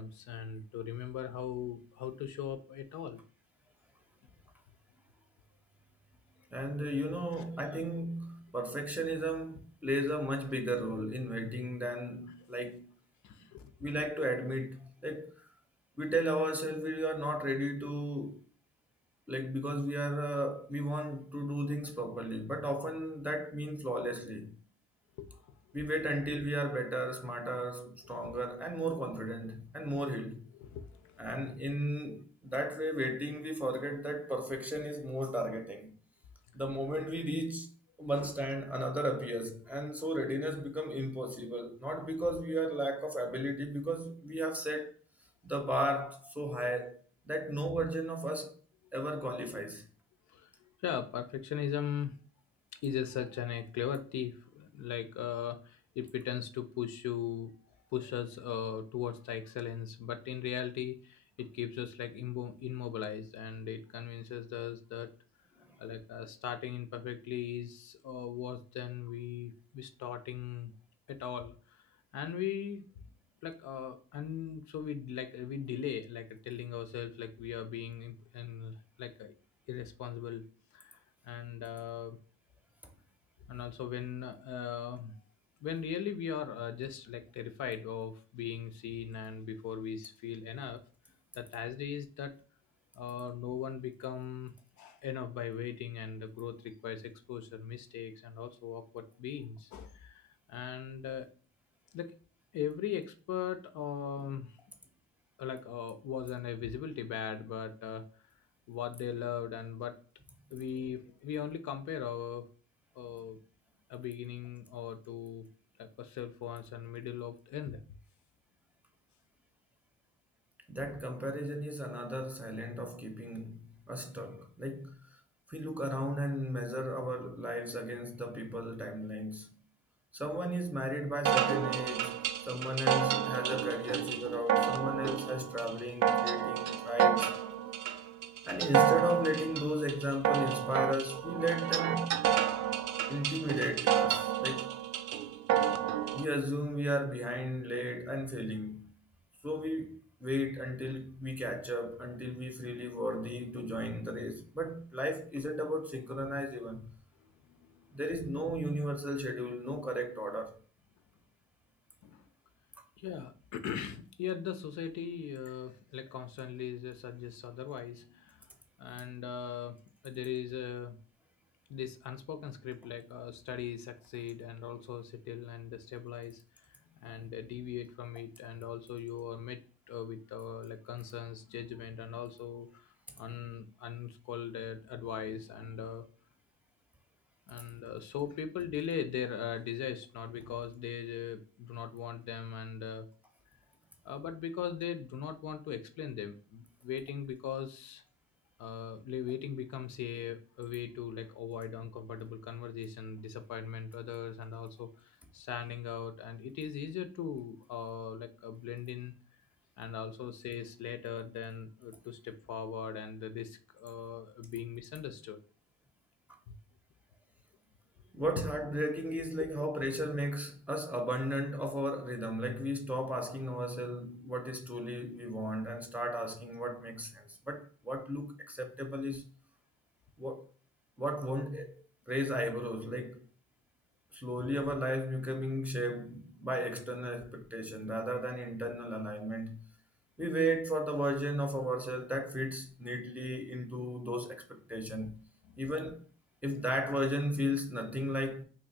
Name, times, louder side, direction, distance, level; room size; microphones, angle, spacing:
voice 1, 0.0-3.2 7.3-7.5 10.5-10.6 13.2-13.7 25.2-25.4 30.6-31.2 38.2-38.3 50.3-50.5 50.8-52.2 52.7-57.5 57.9-65.1 65.8-70.7 71.1-71.8 72.1-73.0 73.4-79.4 79.7-80.4 80.7-81.0 81.2-82.2 83.5-85.1 85.6-90.8 91.3-92.3 92.9-100.2 100.5-101.3 101.9-102.1 102.5-104.6 105.4-108.1 108.7-109.9 110.5-112.5 113.0-113.4 113.9-115.5 115.8-117.8 157.4-157.9 162.0-162.3 163.0-168.4 168.8-169.8 170.0-171.0 171.7-176.4 176.9-179.6 179.9-186.0 187.5-193.1 194.0-198.0 198.6-209.1 209.8-215.4 216.5-216.6 219.4-219.5 234.5-234.6 245.5-245.6, left 9 dB, 70° left, 0.5 m, -39 dB
voice 2, 6.5-12.9 13.8-15.5 16.0-18.4 19.3-24.6 25.7-30.4 31.2-36.0 36.5-37.7 38.0-44.9 45.4-48.5 48.9-49.9 65.6-65.8 120.7-125.2 125.5-129.5 130.1-137.3 138.4-142.3 143.1-144.8 146.1-148.9 149.4-156.9 157.9-160.6 183.1-183.2 218.1-229.2 230.2-230.4 231.0-231.7 232.1-233.2 234.1-239.7 240.2-245.2 245.6-246.0 246.4-248.4, equal, 5° right, 0.7 m, -35 dB
sound 1, 131.2-146.2, right 10 dB, 75° right, 0.5 m, -30 dB
2.9 x 2.5 x 4.1 m
cardioid pair, 90°, 30 cm